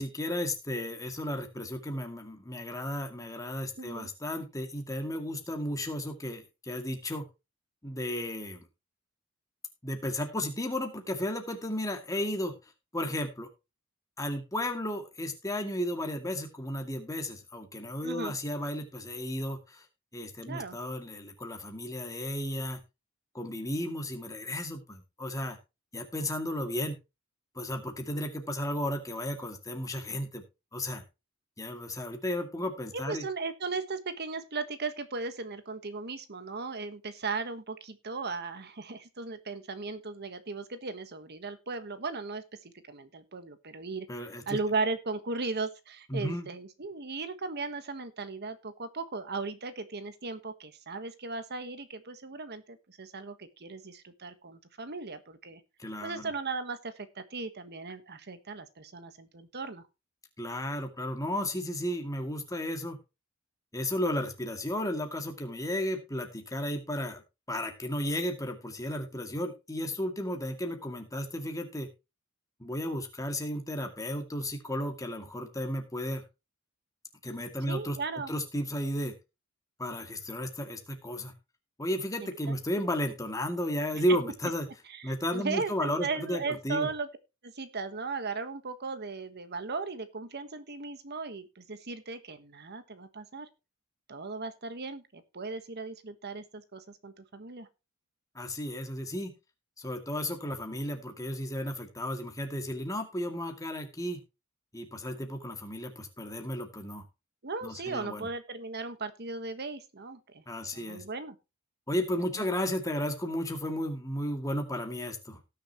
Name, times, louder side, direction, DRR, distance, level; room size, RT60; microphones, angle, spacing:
voice 1, 0.0-7.2 7.8-8.7 9.8-12.5 12.9-13.5 14.2-19.9 20.1-22.8 23.3-25.6 25.9-27.0 27.5-30.4 30.7-31.0 31.6-33.3 44.1-44.6 46.1-46.5 55.8-56.3 60.4-63.0 63.7-67.2 67.5-71.9 72.6-76.2 77.2-78.0 78.3-79.2 79.8-81.3 81.8-84.7 85.0-86.9 98.3-99.3 99.8-104.2 104.7-107.0 107.6-108.3 110.5-111.0 111.9-115.4, left 1 dB, 15° left, 4 dB, 2.3 m, -34 dB
voice 2, 3.7-4.1 18.0-18.3 20.5-20.8 33.1-55.6 56.0-59.9 77.7-78.3 82.5-82.6 83.9-84.0 84.9-87.1 87.4-93.5 94.1-97.7 107.4-110.4 110.7-111.3 112.3-112.5, right 4 dB, 50° right, 10 dB, 1.3 m, -37 dB
18.5 x 6.8 x 3.0 m, 0.26 s
head